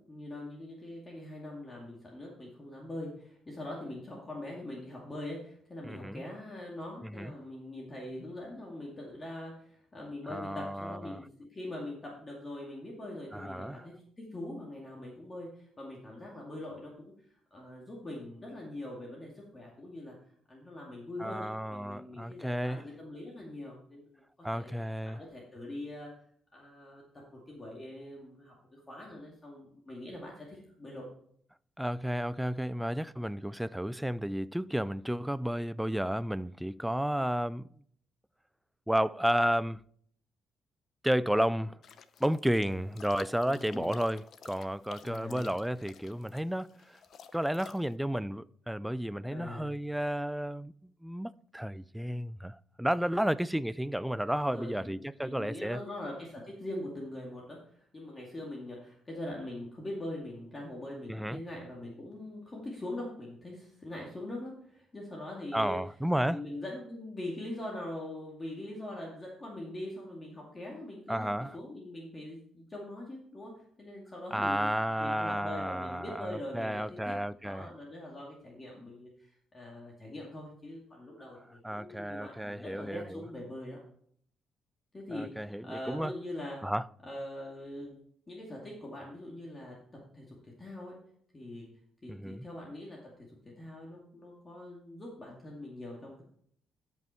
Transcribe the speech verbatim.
Như năm những cái những cái cách đây hai năm là mình sợ nước, mình không dám bơi, nhưng sau đó thì mình cho con bé nhà mình đi học bơi ấy, thế là mình Ừm học hứm. ké nó, Ừm thế hứm. là mình nhìn thầy hướng dẫn xong mình tự ra, à, mình bơi mình tập. Sau đó mình Ờ. s khi mà mình tập được rồi, mình biết bơi rồi À thì mình lại cảm thấy há. thích thích thú và ngày nào mình cũng bơi. Và mình cảm giác là bơi lội nó cũng, ờ, giúp mình rất là nhiều về vấn đề sức khỏe cũng như là, à, nó làm mình vui Ờ, hơn ấy, mình mình mình ô thấy giải tỏa kê. được cái tâm lý rất là nhiều. Nên có Ô thể bạn kê. có thể thử đi, a, a, tập một cái buổi, học một cái khóa nào đấy, xong mình nghĩ là bạn sẽ thích bơi lội. Ô kê, ô kê, ô kê, mà chắc mình cũng sẽ thử xem, tại vì trước giờ mình chưa có bơi bao giờ á, mình chỉ có, ờm wow, ờm chơi cầu lông, bóng chuyền, rồi sau đó chạy bộ thôi. Còn, ờ, còn cơ bơi À. lội á thì, kiểu, mình thấy nó có lẽ nó không dành cho mình, ờ, bởi vì mình thấy nó À. hơi, ơ, mất thời gian hả? Đó đó đó là cái suy nghĩ thiển cận của mình hồi đó thôi, bây Ờ, giờ thì chắc có có mình lẽ nghĩ sẽ nó nó là cái sở thích riêng của từng người một đó. Nhưng mà ngày xưa mình, à, cái giai đoạn mình không biết bơi, mình ra hồ bơi mình Ừm cũng hứm. thấy ngại và mình cũng không thích xuống đâu, mình thấy s ngại xuống nước lắm. Nhưng sau đó Ờ, thì đúng rồi á. mình mình dẫn vì cái lý do nào vì cái lý do là dẫn con mình đi xong rồi mình học ké, mình À cứ phải há. xuống mình mình phải trông nó chứ, đúng không? Thế nên sau đó thì mình đi học bơi và mình biết À, bơi ô rồi kê, mình lại ô thấy kê, thích. ô kê. Đó, là rất là do cái trải nghiệm mình, ờ, trải nghiệm thôi, chứ còn lúc đầu thì mình Ô kê, cũng như ô bạn kê, là rất hiểu, là hiểu, ghét xuống hiểu. bể bơi đó. Thế Ô thì, kê, hiểu, vậy ờ, cũng, ví ơ dụ như là, à há. ờ, những cái sở thích của bạn, ví dụ như là tập thể dục thể thao ấy, thì thì Ừm thì hứm. theo bạn nghĩ là tập thể dục thể thao ấy nó nó có giúp bản thân mình nhiều không?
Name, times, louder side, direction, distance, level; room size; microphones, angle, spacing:
voice 1, 0.1-17.1 17.5-20.2 20.5-24.1 24.4-24.7 25.0-26.1 26.5-31.0 42.6-42.8 43.4-44.0 45.0-45.4 49.3-49.7 54.5-65.8 66.2-73.5 73.8-74.7 75.0-77.1 77.4-83.8 84.9-86.6 87.0-88.0 88.3-89.8 90.1-90.9 91.3-91.7 92.0-96.2, left 1 dB, 25° left, 2.3 m, -43 dB
voice 2, 5.8-6.2 7.0-7.3 10.3-11.2 13.3-13.8 21.2-22.8 24.4-25.2 31.8-37.7 38.9-39.8 41.0-41.8 42.2-46.7 47.3-50.7 51.0-55.8 61.1-61.4 65.5-66.4 71.1-71.6 74.3-77.7 81.6-83.2 85.1-86.1 86.6-86.8 92.1-92.4, equal, 5° right, 0.3 m, -32 dB
sound 1, 41.8-47.9, left 7 dB, 60° left, 0.6 m, -52 dB
12.0 x 5.5 x 4.5 m
cardioid pair, 90°, 0 cm